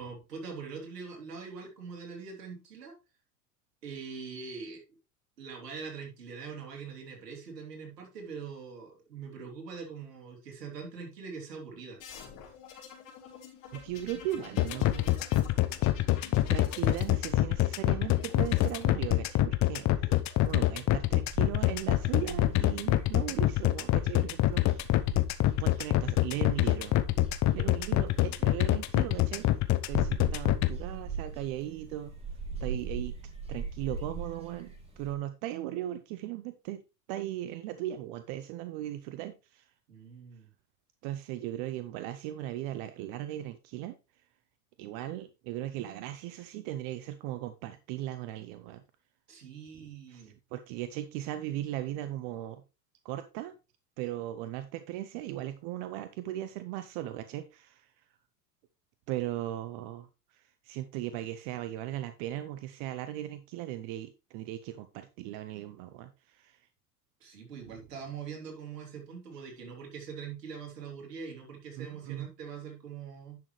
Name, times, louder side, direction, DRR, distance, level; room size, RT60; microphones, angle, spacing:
voice 1, 0.0-3.0 3.8-5.0 5.4-12.0 28.0-28.3 39.9-40.5 49.3-50.3 67.2-73.4, right 5 dB, 80° right, 1 dB, 3.4 m, -43 dB
sound 1, 12.0-20.5 21.7-22.3, left 7 dB, 60° left, 3.7 m, -49 dB
voice 2, 13.7-15.2 16.3-20.1 20.4-25.0 25.6-27.0 27.5-29.5 29.9-32.1 32.6-33.1 33.5-36.8 37.1-39.7 41.0-44.0 44.8-48.8 49.7-49.8 50.1-52.6 53.0-53.5 54.0-57.9 59.1-66.7 67.6-67.8 71.8-72.3, right 13 dB, 50° right, 11 dB, 0.9 m, -38 dB
sound 2, 14.6-30.7, left 15 dB, 35° left, 0.8 m, -25 dB
sound 3, 21.2-35.2, right 4 dB, 10° right, 2.9 m, -42 dB
10.5 x 6.3 x 3.2 m, 0.28 s
hypercardioid pair, 90°, 48 cm